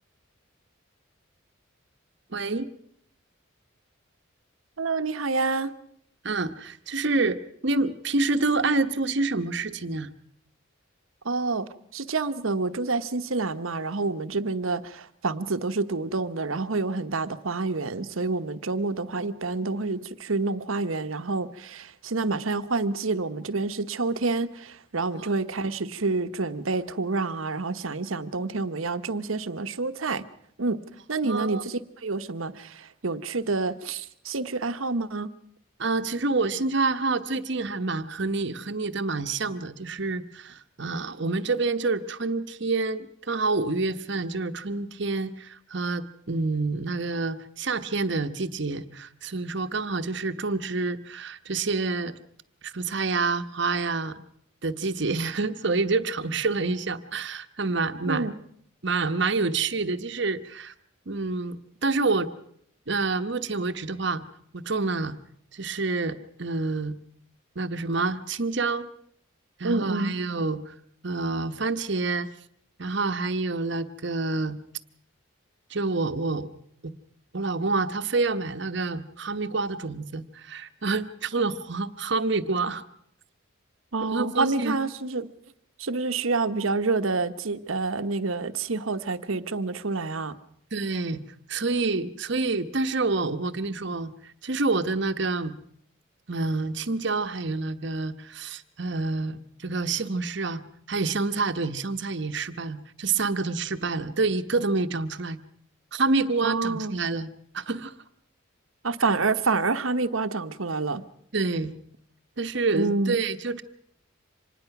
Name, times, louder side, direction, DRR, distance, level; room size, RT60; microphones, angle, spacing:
voice 1, 2.3-2.7 6.2-10.1 25.1-25.3 31.2-31.6 35.8-52.1 52.6-54.2 54.6-58.3 58.8-60.7 61.1-62.3 62.9-64.2 64.5-65.2 65.5-66.9 67.5-68.9 69.6-70.7 71.0-72.3 72.8-74.6 75.7-76.5 76.8-76.9 77.3-82.8 84.1-84.8 90.7-91.2 91.5-95.5 96.3-100.6 100.9-105.4 105.9-107.9 111.3-111.8 112.4-113.6, right 3 dB, 55° right, 10 dB, 1.0 m, -27 dB
voice 2, 4.8-5.7 11.2-30.2 30.6-30.8 31.1-35.3 58.1-58.4 69.6-70.2 83.9-85.3 85.8-90.4 106.4-106.9 108.8-111.0 112.7-113.2, right 3 dB, 80° right, 11 dB, 1.1 m, -28 dB
25.5 x 20.0 x 5.9 m, 0.69 s
head